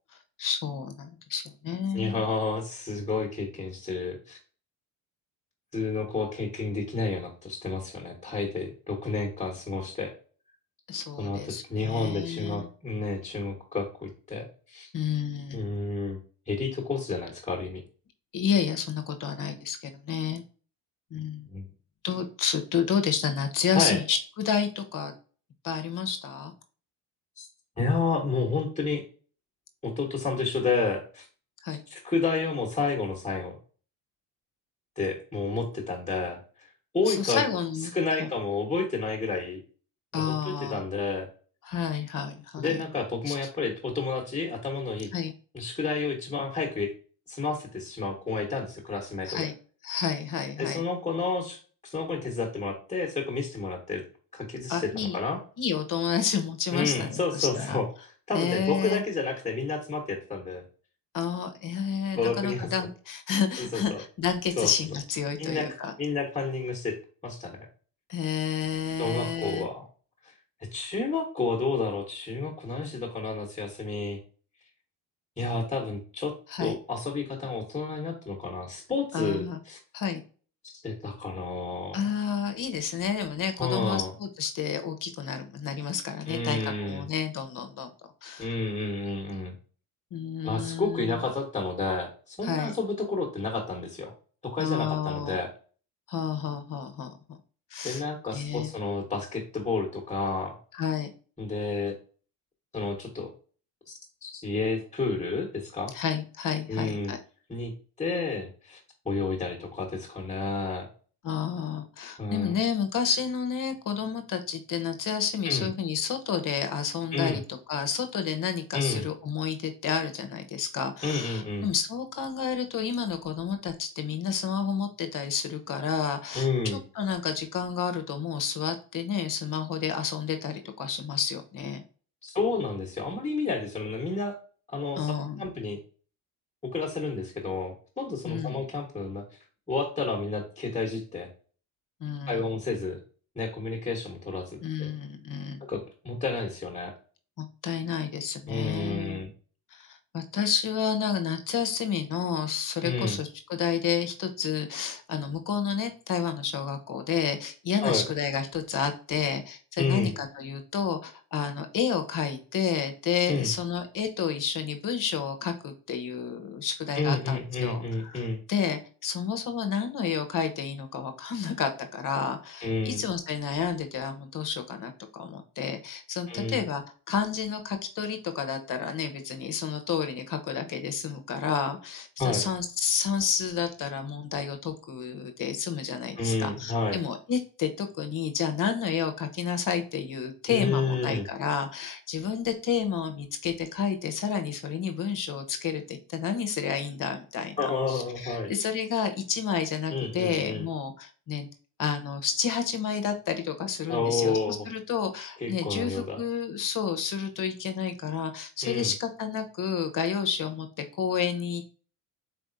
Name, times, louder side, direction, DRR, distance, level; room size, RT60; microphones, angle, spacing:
voice 1, 0.4-2.2 10.9-12.7 14.9-15.7 18.3-20.4 21.1-21.5 22.0-25.1 25.6-26.5 31.6-31.8 37.1-37.9 38.2-38.3 40.1-40.8 41.6-42.8 43.3-43.4 45.1-45.3 49.3-49.5 49.8-50.8 54.7-55.2 55.6-57.8 58.3-59.0 61.1-65.9 68.1-69.7 76.5-76.8 79.1-79.6 79.9-80.2 81.9-87.9 88.2-88.5 90.1-91.3 92.4-92.7 94.6-95.4 96.1-97.4 97.7-98.0 98.3-98.7 100.7-101.1 105.9-107.2 111.2-126.5 126.9-131.8 135.0-135.4 138.2-138.6 142.0-142.4 144.6-145.6 147.4-149.2 149.7-168.2 168.5-201.5 201.8-211.7, left 8 dB, 50° left, 8 dB, 0.9 m, -30 dB
voice 2, 1.9-4.4 5.7-10.1 11.2-14.9 15.5-16.2 16.5-17.8 21.5-21.7 23.7-24.0 27.4-27.5 27.8-29.0 29.8-31.3 31.9-33.6 35.0-36.4 36.9-37.5 37.9-39.6 40.1-41.3 42.6-45.1 45.5-46.9 47.3-49.5 50.6-54.0 54.3-55.4 56.7-60.6 62.1-62.7 63.6-64.0 64.6-64.7 65.4-65.7 66.0-67.0 67.2-67.7 69.0-69.8 70.7-74.2 75.4-76.3 76.6-79.8 80.6-82.0 83.6-84.1 86.3-87.1 88.4-89.5 90.4-94.1 94.4-95.5 97.8-100.5 101.4-101.9 102.7-103.3 104.2-105.9 106.7-107.1 107.5-107.7 108.0-108.8 109.0-110.9 112.2-112.6 115.4-115.7 117.1-117.4 118.7-119.1 121.0-121.7 126.3-126.8 132.2-134.4 134.7-135.1 135.4-135.8 136.6-139.2 139.7-141.3 142.3-143.0 143.3-144.9 145.7-146.9 148.5-149.3 152.8-153.2 157.8-158.0 159.8-160.1 163.3-163.5 166.9-168.4 172.6-173.0 176.3-176.6 182.2-182.4 186.2-187.0 190.5-191.2 197.6-198.5 199.9-200.6 203.9-204.6 205.4-206.2 208.6-208.9, left 4 dB, 15° left, -3 dB, 1.3 m, -30 dB
4.3 x 3.4 x 2.6 m, 0.39 s
supercardioid pair, 85°, 42 cm